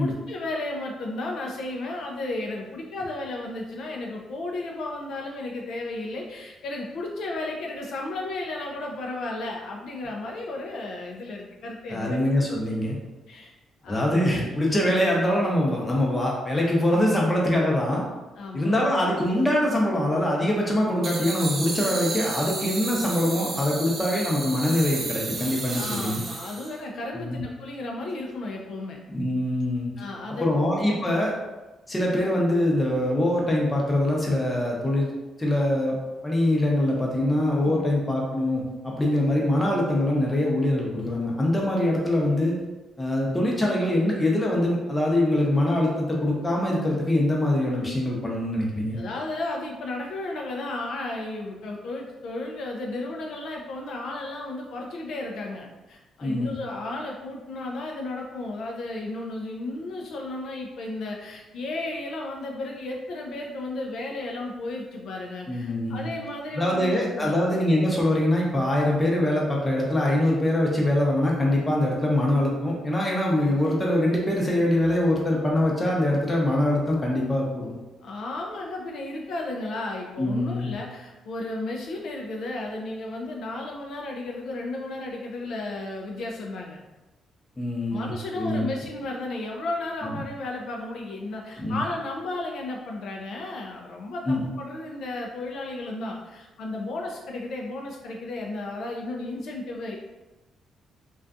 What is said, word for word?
புடிச்ச வேலைய மட்டும் தான் நான் செய்வேன். அது எனக்கு பிடிக்காத வேலை வந்துச்சுன்னா, எனக்கு கோடி ரூபாய் வந்தாலும் எனக்கு தேவையில்லை. எனக்கு புடிச்ச வேலைக்கு எனக்கு சம்பளமே இல்லன்னா கூட பரவால்ல. அப்படிங்கிற மாரி ஒரு இதுல இருக்கு. கருத்து இதுல அருமையா இருக்கு. சொன்னீங்க. அதாவது ஆமா. புடிச்ச வேலையா இருந்தாலும் நம்ம நம்ம வ வேலைக்கு போறது சம்பளத்துக்காக தான். ஆமா. இருந்தாலும் அதுக்கு உண்டான சம்பளம். அதாவது அதிகபட்சமா குடுக்காட்டியும் நமக்கு புடிச்ச வேலைக்கு அதுக்கு என்ன சம்பளமோ அத குடுத்தாவே நமக்கு மனநிறைவு கிடைக்கும். கண்டிப்பா நீங்க சொல்றீங்க. ஆமா. அதுதானே கரும்பு தின்ன கூலிங்கிற மாரி இருக்கணும் எப்பவுமே. ம். ஆ அது அப்புறம் இப்ப சில பேர் வந்து இந்த ஓவர் டைம் பார்க்கிறதெல்லாம் சில தொழில் சில பணியிடங்கள்ல பார்த்தீங்கன்னா, ஓவர் டைம் பார்க்கணும் அப்படிங்கிற மாரி மன அழுத்தங்கள நெறைய ஊழியர்கள் குடுக்குறாங்க. அந்த மாரி இடத்துல வந்து அ தொழிற்சாலைகள் என்ன எதுல வந்து அதாவது இவங்களுக்கு மன அழுத்தத்த குடுக்காம இருக்கிறதுக்கு எந்த மாதிரியான விஷயங்கள் பண்ணணும்னு நெனைக்கிறீங்க? அதாவது அது இப்ப நடக்க வேண்டியவங்க தான். ஆ இப்ப தொழில் தொழில் அது நிறுவனங்கள்லாம் இப்ப வந்து ஆளெல்லாம் வந்து குறைச்சுக்கிட்டே இருக்காங்க. அ ம். இன்னும் ஆள கூட்டுனா தான் இது நடக்கும். அதாவது இன்னொன்னு இன்னும் சொல்லணும்னா, இப்ப இந்த ஏஐ எல்லாம் வந்த பிறகு எத்தன பேருக்கு வந்து வேலையெல்லாம் போயிருச்சு பாருங்க. ம். அதே மாதிரி அதாவது வந்து அதாவது நீங்க என்ன சொல்ல வரீங்கன்னா, இப்ப ஆயிரம் பேரு வேலை பார்க்குற இடத்துல ஐநூறு பேர வச்சு வேலை வாங்குனா, கண்டிப்பா அந்த இடத்துல மன அழுத்தம். ஏன்னா ஏன்னா ஒருத்தர் ரெண்டு பேர் செய்ய வேண்டிய வேலைய ஒருத்தர் பண்ண வச்சா, அந்த இடத்துல மன அழுத்தம் கண்டிப்பா கூடும். ஆமாங்க. பின்ன இருக்காதுங்களா? இப்போ ஒண்ணும் இல்ல. ம். ஒரு மெஷின் இருக்குது. அது நீங்க வந்து நாலு மணி நேரம் அடிக்கிறதுக்கும், ரெண்டு மணி நேரம் அடிக்கிறதுக்குள்ள வித்தியாசம் தாங்க. ம். மனுஷனும் ஒரு புரியுது. மெஷின் மாரி தானே. எவ்வளோ நேரம் ம். அவனாலயும் வேலை பார்க்க முடியும். என்ன ம். ஆனா நம்ம ஆளுங்க என்ன பண்றாங்க, ரொம்ப தப்பு ம். பண்றது இந்த தொழிலாளிகளும் தான். அந்த போனஸ் கிடைக்குதே, போனஸ் கிடைக்குதே, அந்த அதாவது இன்னொன்னு இன்சென்டிவ்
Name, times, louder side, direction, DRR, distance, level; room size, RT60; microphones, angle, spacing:
voice 1, 0.0-12.2 13.3-13.5 13.8-14.1 18.4-18.9 25.8-29.0 30.0-30.6 31.0-31.3 37.7-37.8 48.9-67.5 78.0-86.8 87.9-100.0, left 2 dB, 70° left, 0 dB, 0.3 m, -34 dB
voice 2, 11.9-13.0 13.9-18.0 18.5-26.2 27.1-27.4 29.1-29.9 30.4-31.3 31.9-35.1 35.4-36.0 36.2-42.6 43.0-49.0 56.2-56.5 65.5-66.1 66.5-77.7 80.2-80.7 87.6-88.7 90.0-90.1 91.6-91.8 94.3-94.5, left 1 dB, 20° left, -2 dB, 0.7 m, -23 dB
sound 1, 21.0-26.8, right 3 dB, 45° right, 0.3 m, -33 dB
2.5 x 2.2 x 2.4 m, 1.1 s
cardioid pair, 90°, 0 cm